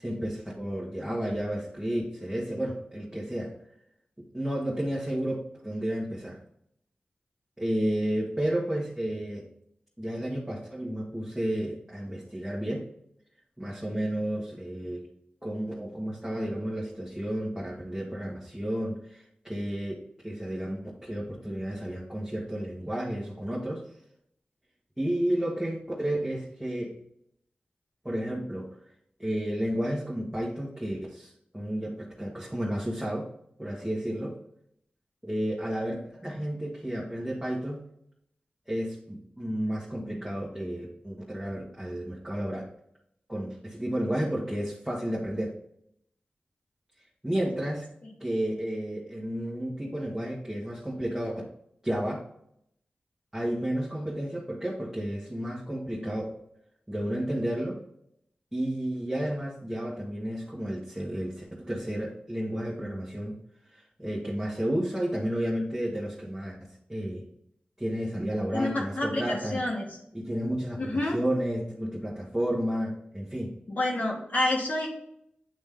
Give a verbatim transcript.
si empezar por Java, JavaScript, C S, bueno, el que sea. No, no tenía seguro dónde iba a empezar. Eh, pero pues eh, ya el año pasado yo me puse a investigar bien, más o menos eh, cómo, cómo estaba, digamos, la situación para aprender programación, qué, qué, sea, digamos, qué oportunidades habían con ciertos lenguajes o con otros. Y lo que encontré es que, por ejemplo, eh, lenguajes como Python, que es, ya prácticamente es como el más usado, por así decirlo, eh, al haber tanta gente que aprende Python, es más complicado eh, entrar al, al mercado laboral con ese tipo de lenguaje porque es fácil de aprender. Mientras que eh, en un tipo de lenguaje que es más complicado, Java, hay menos competencia. ¿Por qué? Porque es más complicado de uno entenderlo, y además Java también es como el, el tercer lenguaje de programación eh, que más se usa, y también obviamente de los que más eh, tiene salida laboral, tiene más aplicaciones y tiene muchas aplicaciones, uh-huh. multiplataforma, en fin. Bueno, a eso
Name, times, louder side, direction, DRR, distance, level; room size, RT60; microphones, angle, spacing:
voice 1, 0.0-3.5 4.2-6.4 7.6-9.4 10.0-12.9 13.6-15.0 15.4-23.8 25.0-27.0 28.0-28.7 29.2-33.3 33.6-34.4 35.2-37.8 38.7-42.7 43.3-45.5 47.2-47.8 48.2-51.4 51.8-52.2 53.3-56.3 56.9-57.8 58.5-63.3 64.0-66.6 66.9-67.3 67.8-69.6 70.1-73.5, right 1 dB, 10° right, -5 dB, 1.4 m, -32 dB
voice 2, 68.5-69.9 70.8-71.2 73.7-74.9, left 1 dB, 55° left, -4 dB, 1.5 m, -28 dB
8.7 x 3.1 x 3.7 m, 0.74 s
cardioid pair, 45°, 3 cm